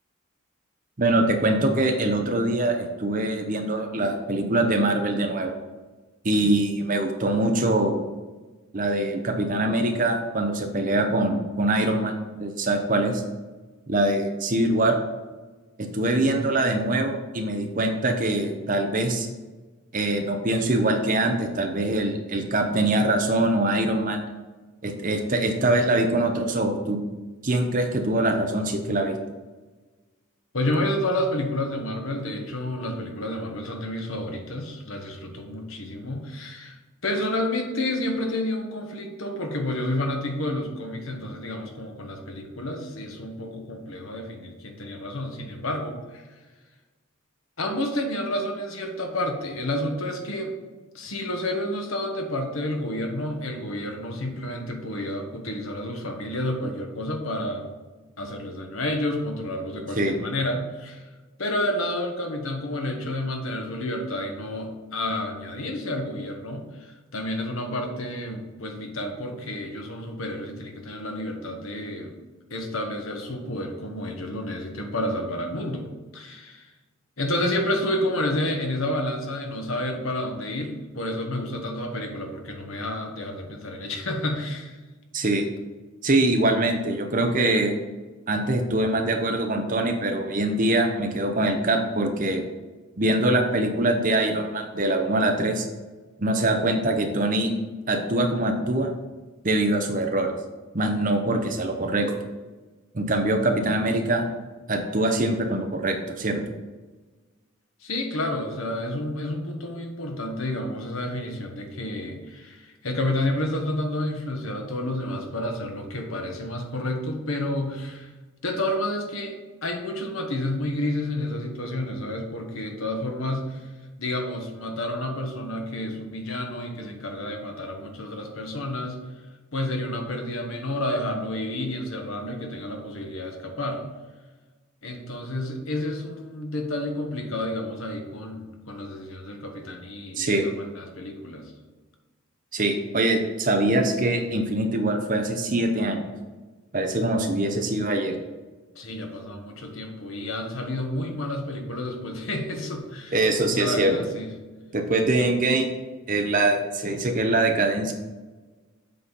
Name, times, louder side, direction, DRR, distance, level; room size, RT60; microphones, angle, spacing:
voice 1, 1.0-5.6 6.2-8.0 8.7-12.1 12.4-13.2 13.9-15.0 15.8-19.3 19.9-24.2 24.8-27.0 27.4-29.2 60.0-60.2 85.1-85.5 86.0-87.7 88.3-92.4 93.0-95.7 96.2-97.5 97.9-98.9 99.4-100.3 100.7-102.1 102.9-104.2 104.7-106.4 140.2-140.5 142.5-146.1 146.7-148.2 153.1-154.0 154.7-155.7 156.1-157.9, right 2 dB, 35° right, 5 dB, 0.8 m, -23 dB
voice 2, 30.5-36.8 37.0-46.3 47.6-50.5 50.9-57.7 58.2-61.0 61.4-72.2 72.5-76.7 77.2-84.8 107.8-118.1 118.4-123.6 124.0-129.1 129.5-133.8 134.8-141.5 148.7-153.2 153.5-154.3, left 1 dB, 70° left, 3 dB, 1.2 m, -30 dB
7.6 x 4.2 x 5.5 m, 1.3 s
head